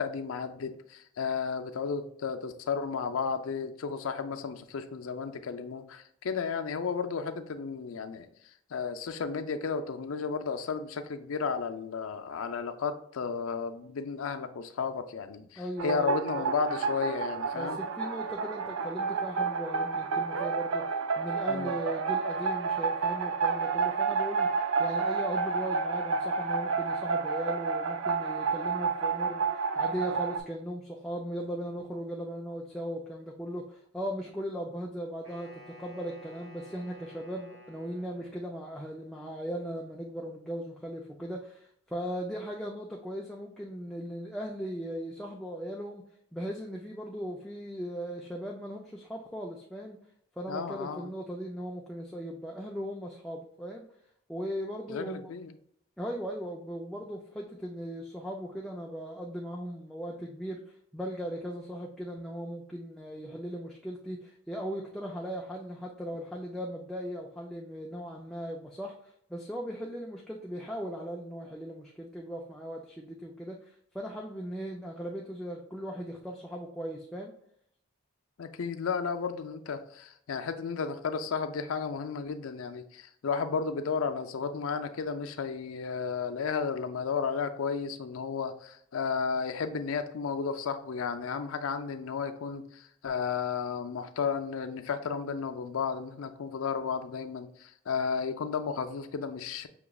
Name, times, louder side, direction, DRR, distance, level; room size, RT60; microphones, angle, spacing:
voice 1, 0.0-8.3 8.7-17.8 21.5-21.7 50.5-51.1 54.9-55.5 78.4-99.7, left 5 dB, 75° left, 8 dB, 0.4 m, -33 dB
voice 2, 15.6-16.4 17.5-46.0 46.3-50.0 50.4-53.9 54.3-55.3 56.0-77.3, equal, ahead, -2 dB, 0.3 m, -38 dB
sound 1, 15.8-30.4, right 5 dB, 80° right, 0.4 m, -30 dB
Wind instrument woodwind instrument, 35.2-38.7, left 1 dB, 35° right, 1.7 m, -52 dB
6.0 x 2.9 x 2.3 m, 0.69 s
head